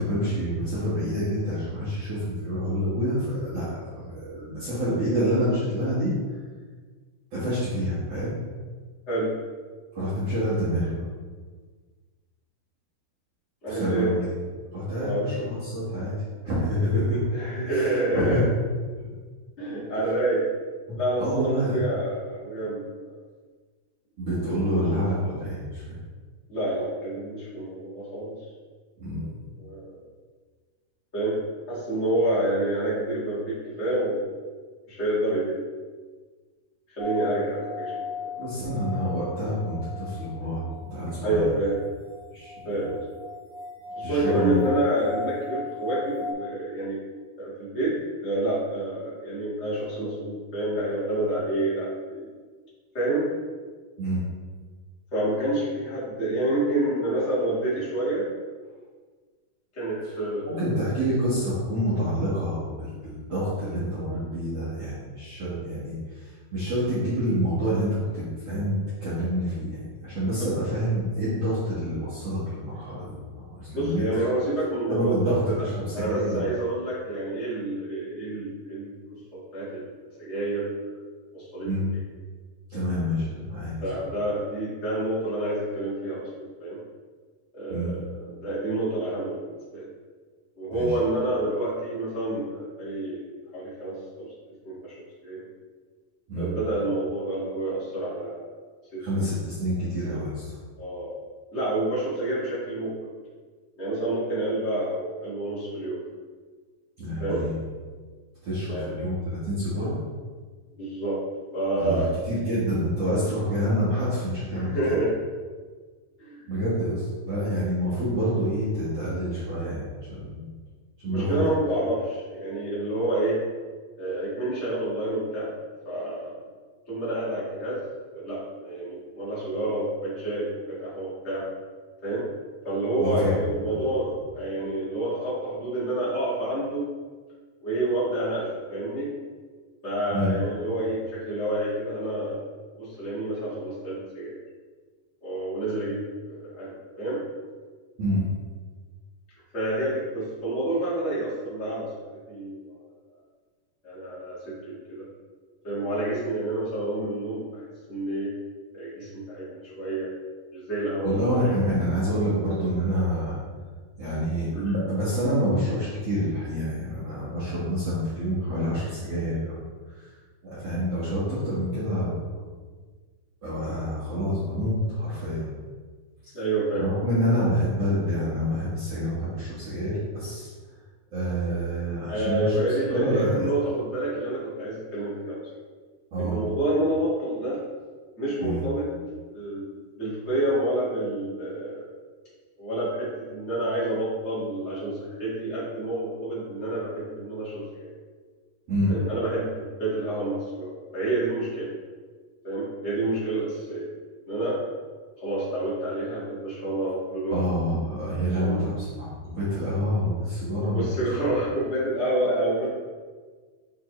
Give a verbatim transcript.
بامشي المسافة بعيدة جدًا عشان ما حدش يشوفني فاهم، أقول لأبويا فلأ، فالمسافة البعيدة اللي أنا مشيت لها دي اتقفشت فيها فاهم؟ حلو. فرُحت مشيت على دماغي بقى. زي عملت ما إيه؟ قُلت لك، رُحت قاعد آه. باشرب قهوة الصبح عادي. على الرايق. لأ، أنا آه الصراحة والله. أبويا أبويا م بتقول له الحقك والّا إيه؟ مش فاهم. لأ، لأ، ما كلمنيش في الموضوع ده خالص. إمم. و فاهم، حاسس إن هو يعني أنا كبير بما فيه الكفاية ومش هيقدر ي يخلّيني أرجع أو حاجة شبه كده. بُص أنا أنا وقتها كنت طفل مراهق، كنت عيل أيوه صغير فاهم، مش فاهم قصدك. خصوصًا مش كمان إن يعني أنا إن أنا الكبير في إخواتي ويعني آآ في البيت آآ لأ، آآ يعني أنا شخص مسؤول فاهم، لأ يُعتمد عليه، لأ ي فاهم؟ إمم. فما كانش في حد يعني يمكن مثلًا والدتي شوية كانت في ممكن ال تحكي لي قصة تكون متعلقة بال بالضغط اللي أنت مرّيت بيه ده، يعني مش شر يعني مش شرط تجيب الموضوع اللي أنت كنت فاهم تكلمني فيه يعني، عشان بس أبقى فاهم إيه الضغط اللي وصّلك للمرحلة دي، أو أصل بُص، يعني يعني هو سيبك من سبب موضوع الضغط الضغط ده، أنا الشخصية بس عايز والّا أقول لك يعني إيه ال إيه ال إيه القصة بتاعة السجاير وصّلتني إمم. لإيه. تمام ماشي معاك. ده ده دي ده النقطة اللي أنا عايز أتكلّم فيها أصلًا فاهم، إمم. آآ ده دي النقطة الأهم بالنسبة لي، وهو ماشي. إن أنا دلوقتي مثلًا بقى لي حوالي خمس أو ست سنين باشرب سجاير، آآ إمم. بدأ الموضوع بقى اللي هو يأثّر على خمس، نفسيتي. ست سنين كتير أوي يا اسطى. آه، لأ وباشرب سجاير بشكل مُفرط، يعني مثلًا ممكن علبة أو علبة ونُص في اليوم فاهم، يعني بتشرب في يعني اليوم تلاتين سيجارة؟ بالضبط، ف دول كتير جدًا، ده أنت لو عايز تروح جهنم حتف مش هتعمل كده. بجد يا اسطى، لأ يعني المفروض برضه إيه ت تقلل شوية يعني عشان عشان مش المشكلة إن أنا ما ياخدك. باعرفش، يعني اللي هو إيه، آآ إكمنّي شغّال أونلاين وبتاع، فطول ما أنا قاعد على الجهاز لأ، يعني مولّع سيجارة وكوباية شاي وكوباية قهوة وبتاع فاهم، فاللي آه هو يعني فاهمك. الموضوع يعني اللي هو تخطّى حدود إن أنا أقف عنده وإيه، وأبدأ أناقشه فاهمني، إمم. فيعني اللي هو إيه، بشكل لا واعي كده أنا تبُص تلاقيني مثلًا خلّصت علبة سجاير و ونازل أجيب قهوة فاهم، إمم. فهي دي القصة، فالموضوع بقى بدأ يأثّر بقى على صحّتي وعلى يعني على صدري وكده. فاهم، وعلى جسمي، يعني أنا مثلًا أقوم من النوم أحس إن إيه، آآ جسمي تاعبني شوية، مش زي الأول والله وأنا فاهم؟ كمان، أنا عايز أقول لك برضه إن أنا يعني ب بس أنا ما باشربش كتير الحقيقة، يعني أنا باشرب مثلًا في اليوم حوالي عشر سجاير أو فاهم، لو شربت أكتر من كده بابقى خلاص باموت حرفيًا، أيوه فاهم، رغم إن أنا باحب ال أنا باحب السجاير وباحب أشرب سجاير، بس آآ عشان أيوه باشرب هي دي ال هي دي سيجارة النقطة خُد بالك اللي أنا كنت عايز أتكلّم فيها أصلًا، إن آه. موضوع إن أنا أبطّل ده مش إمم. مرتبط آآ بالقِيَم ولا بال ولا بحتّة إن أنا عايز أبطّل عشان صحّتي، قد ما هو مرتبط بإن أنا باحب إن أنا أشرب سجاير، إمم. فاهم؟ أنا باحب كوباية القهوة مع السيجارة، فهي دي المشكلة، فاهم؟ هي دي المشكلة الأساسية، إن أنا خلاص اتعوّدت عليها، بقيت باشربها طول الوقت. آه، هي ليها فاهم؟ متعة بصراحة، كوباية القهوة والسيجارة والسيجارة وكوباية القهوة أو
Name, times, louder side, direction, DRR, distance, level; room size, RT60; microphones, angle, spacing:
voice 1, 0.0-6.1 7.3-8.4 9.9-11.0 13.7-14.2 14.7-16.1 16.4-17.2 17.7-18.5 20.9-21.8 24.2-26.0 29.0-29.2 38.3-40.6 40.9-41.5 42.3-42.8 44.0-44.6 54.0-54.2 60.0-60.2 60.5-73.2 73.5-74.0 74.9-76.5 81.7-81.9 82.7-84.0 87.7-88.0 90.7-90.9 96.3-96.5 99.0-100.6 107.0-107.6 108.4-110.0 111.8-114.8 116.5-120.5 121.0-121.4 133.0-133.7 140.1-140.3 148.0-148.3 161.0-163.4 164.0-169.6 169.9-170.0 170.4-172.4 173.4-175.5 176.8-180.5 181.1-182.6 182.9-183.5 186.1-186.4 188.4-188.6 198.7-199.0 207.3-210.9, equal, 50° right, -11 dB, 2.0 m, -27 dB
voice 2, 13.6-14.1 15.0-15.3 17.3-18.4 19.6-20.5 21.0-23.2 24.5-24.7 26.5-28.3 29.1-29.3 29.6-29.9 31.1-31.4 31.7-34.2 34.9-35.6 36.9-38.5 41.2-41.8 42.6-43.0 43.9-47.0 47.4-52.3 52.9-53.3 55.1-58.3 59.7-60.6 70.4-70.5 73.7-75.2 75.5-75.7 75.9-79.2 79.5-79.9 80.2-81.0 81.3-81.8 83.8-86.8 87.5-88.0 88.4-89.9 90.6-93.2 93.5-94.3 94.6-94.9 95.2-95.4 96.3-98.4 98.9-99.3 100.8-101.2 101.5-102.9 103.8-106.0 107.2-107.4 108.6-108.9 110.8-111.2 111.5-112.2 114.5-115.1 116.2-116.4 121.0-123.4 124.0-125.5 125.8-126.4 126.9-131.5 132.0-132.3 132.6-136.8 137.6-139.1 139.8-142.4 142.7-144.4 145.2-146.0 146.3-147.2 149.5-151.9 152.3-152.7 153.8-155.1 155.6-158.3 158.7-160.1 160.5-161.6 164.5-164.7 176.3-176.8 182.1-185.5 186.2-187.6 188.2-188.9 189.3-189.7 190.0-191.8 192.6-197.9 198.9-201.7 202.4-203.8 204.2-204.6 205.2-207.4 208.4-208.6 210.7-212.7, right 1 dB, 60° left, -9 dB, 0.7 m, -28 dB
Nepal Singing Bowl, 37.0-46.3, left 4 dB, 85° left, 1.6 m, -37 dB
8.7 x 3.6 x 3.2 m, 1.5 s
omnidirectional pair, 4.8 m